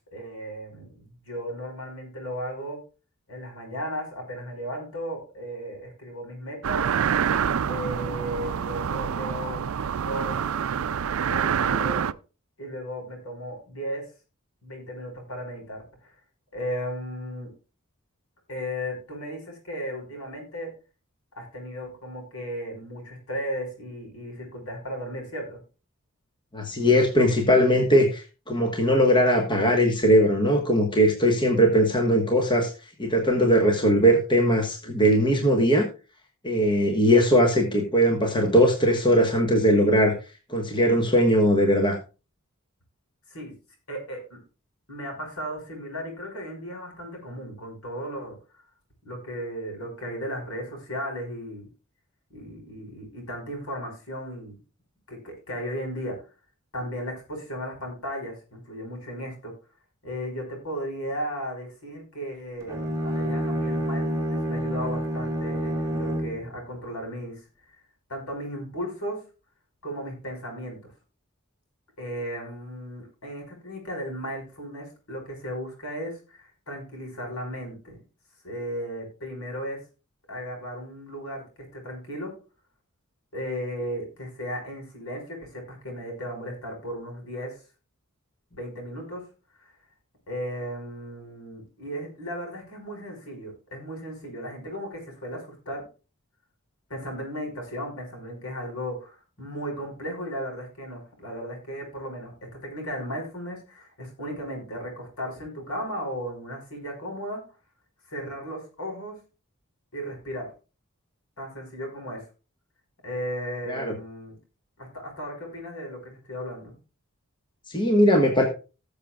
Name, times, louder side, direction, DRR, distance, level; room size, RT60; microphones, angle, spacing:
voice 1, 0.1-2.8 3.3-6.9 7.6-9.6 9.9-10.4 10.9-12.1 12.6-14.0 14.6-16.1 16.5-17.5 18.5-20.7 21.4-25.6 31.7-31.9 43.3-43.5 43.9-44.4 44.9-48.6 49.0-51.7 52.3-54.6 55.1-56.2 56.7-59.5 60.0-67.4 68.1-69.2 69.8-70.8 72.0-78.0 78.4-79.8 80.3-81.4 81.7-82.3 83.3-87.5 88.6-89.2 89.6-89.7 90.3-95.8 96.9-102.3 102.6-107.4 108.1-109.2 109.9-110.5 111.4-112.2 113.0-114.3 114.8-116.8, equal, 75° left, 2 dB, 5.4 m, -35 dB
sound 1, 6.6-12.1, right 7 dB, 70° right, 0.4 m, -26 dB
voice 2, 26.5-32.7 33.0-35.8 36.4-40.1 40.5-42.0 113.7-113.9 117.7-118.4, equal, 20° left, 2 dB, 1.4 m, -20 dB
Bowed string instrument, 62.6-66.5, equal, 15° right, 2.2 m, -28 dB
19.0 x 6.8 x 2.4 m, 0.32 s
head